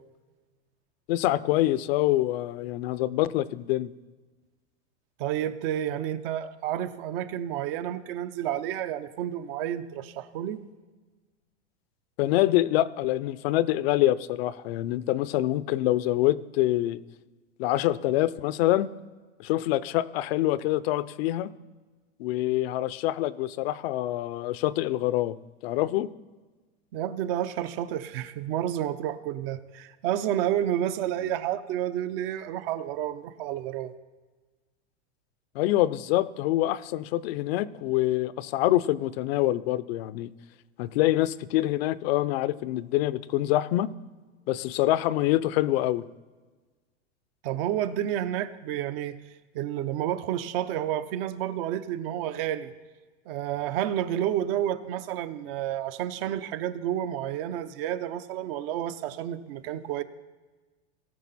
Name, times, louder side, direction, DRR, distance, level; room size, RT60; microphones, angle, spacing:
voice 1, 1.1-3.9 12.2-17.0 17.6-18.9 19.4-21.5 22.2-25.4 25.6-26.1 35.5-40.3 40.8-43.9 44.5-46.0, left 15 dB, 60° left, 17 dB, 0.6 m, -25 dB
voice 2, 5.2-10.6 26.9-33.9 47.4-49.2 49.5-52.7 53.3-60.0, right 11 dB, 55° right, 12 dB, 0.8 m, -30 dB
18.5 x 6.6 x 4.2 m, 1.3 s
supercardioid pair, 130°, 35 cm